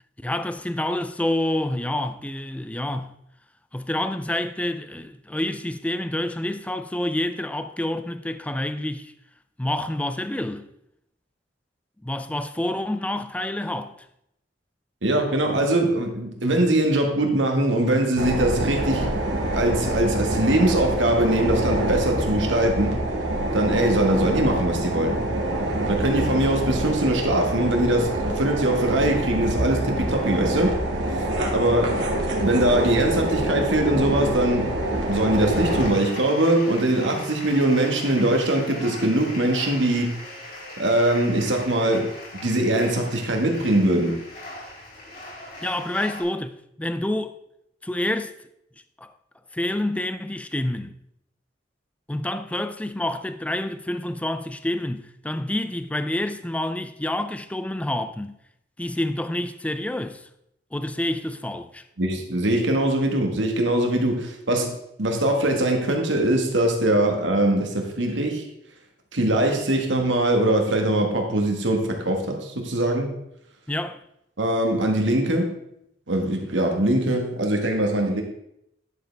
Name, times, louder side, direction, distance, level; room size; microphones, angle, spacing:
voice 1, 0.2-3.2 3.7-9.1 9.6-10.7 12.0-14.0 45.6-47.4 47.8-48.3 49.0-49.1 49.5-51.0 52.1-58.4 58.8-60.3 60.7-61.9 73.7-74.0, left 1 dB, 5° left, 0.4 m, -28 dB
voice 2, 15.0-19.2 19.5-23.0 23.5-25.2 25.9-30.8 31.5-32.1 32.4-34.7 35.1-40.1 40.8-42.1 42.4-44.2 62.0-68.4 69.1-73.1 74.4-75.5 76.1-78.2, right 1 dB, 85° right, 1.7 m, -22 dB
sound 1, 18.2-35.9, right 1 dB, 70° right, 1.8 m, -26 dB
sound 2, 31.3-46.2, left 1 dB, 55° left, 3.9 m, -40 dB
10.5 x 7.0 x 3.4 m
head